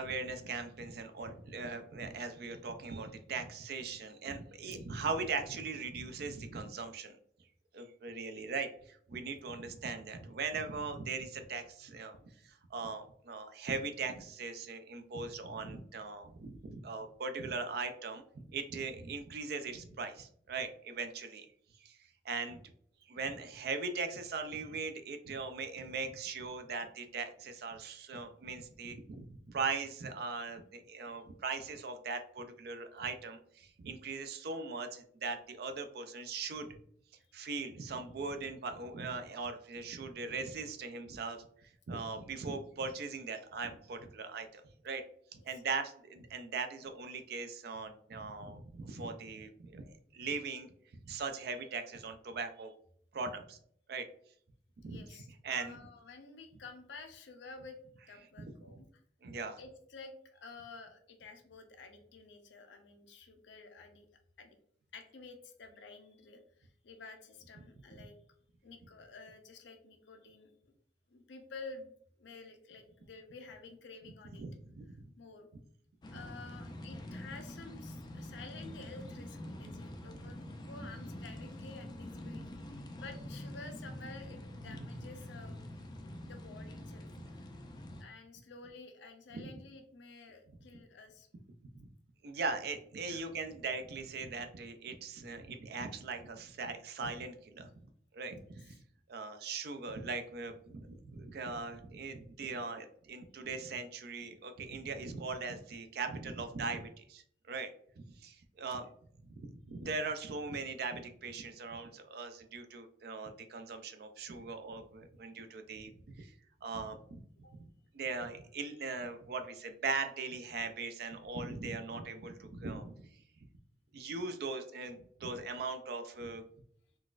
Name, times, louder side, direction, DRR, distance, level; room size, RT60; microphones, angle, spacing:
voice 1, 0.0-7.2 7.7-12.2 12.4-21.5 21.8-22.0 22.2-22.6 23.1-36.8 37.3-45.0 45.3-52.7 53.1-53.6 53.9-54.1 54.8-55.8 58.4-58.5 59.2-59.6 74.4-75.0 79.6-79.7 84.7-84.9 87.1-87.2 89.3-89.4 91.7-91.9 92.2-98.7 99.1-107.7 108.1-108.9 109.3-116.3 116.6-117.2 117.5-117.6 117.9-123.1 123.9-126.4, right 4 dB, 60° right, 8 dB, 0.4 m, -40 dB
voice 2, 54.8-57.8 58.1-59.0 59.6-64.1 64.4-64.6 64.9-68.2 68.6-70.5 71.1-74.4 75.2-75.5 76.1-82.6 83.0-85.6 86.2-87.4 88.0-91.3 93.1-93.3 98.4-98.5 108.7-108.9 117.4-117.5 124.0-124.2, left 3 dB, 80° left, 6 dB, 0.5 m, -51 dB
sound 1, 76.0-88.0, left 1 dB, 25° left, 0.3 m, -46 dB
3.8 x 2.3 x 2.3 m, 0.64 s
head